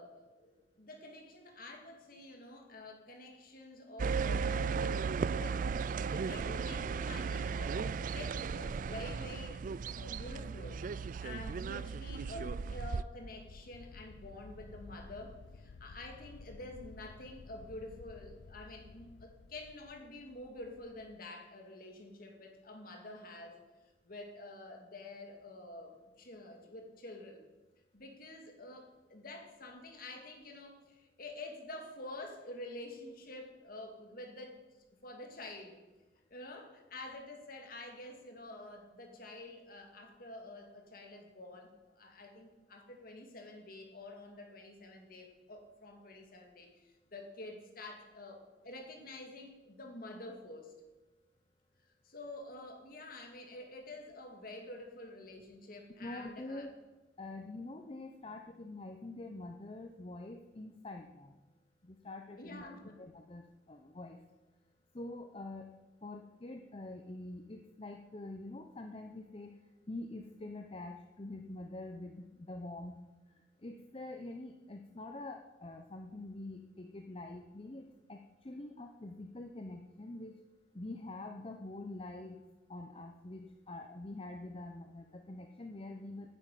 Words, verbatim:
The connection, I would say, you know, uh, connections or Ну, шесть и шесть, двенадцать еще. Connection and bond with the mother. I think there's nothing uh, beautiful. I mean, cannot be more beautiful than that uh, relationship which a mother has with uh, their uh, ch- with children, because uh, that's something I think, you know, i- it's the first relationship uh, with the for the child. You know, as it is said, I guess, you know, uh, the child uh, after uh, a child is born, I I think after twenty-seventh day or on the twenty-seventh day or from twenty-seventh day, the kid starts uh, recognizing the mother first. So uh, yeah, I mean, it, it is a very beautiful relationship, Yeah, and uh, they, uh, you know, they start recognizing their mother's voice inside now. They start yeah, recognizing their mother's uh, voice. So uh, for kid, uh, he- it's like uh, you know, sometimes we say he is still attached to his mother with the warmth. It's uh, yani, it's not a uh, something we take it lightly. It's actually a physical connection which we have the whole lives on us, which are, we had with our mother. The connection where we were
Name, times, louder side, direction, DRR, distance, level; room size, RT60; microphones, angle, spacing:
voice 1, 0.0-5.8 6.1-9.6 9.9-10.9 11.2-23.6 24.0-27.4 27.9-34.6 35.0-35.8 36.3-41.7 41.9-50.8 52.0-56.7 62.4-63.0, left 2 dB, 50° left, 3 dB, 2.4 m, -48 dB
sound 1, 4.0-13.0, right 5 dB, 45° right, 0.3 m, -36 dB
sound 2, 12.1-21.2, left 4 dB, 80° left, 0.5 m, -55 dB
voice 2, 56.0-56.7 57.2-61.3 61.8-64.2 64.9-65.7 66.0-69.6 69.9-73.0 73.6-80.3 80.7-82.4 82.7-86.3, left 2 dB, 30° left, 4 dB, 0.7 m, -45 dB
9.9 x 8.8 x 9.2 m, 1.1 s
head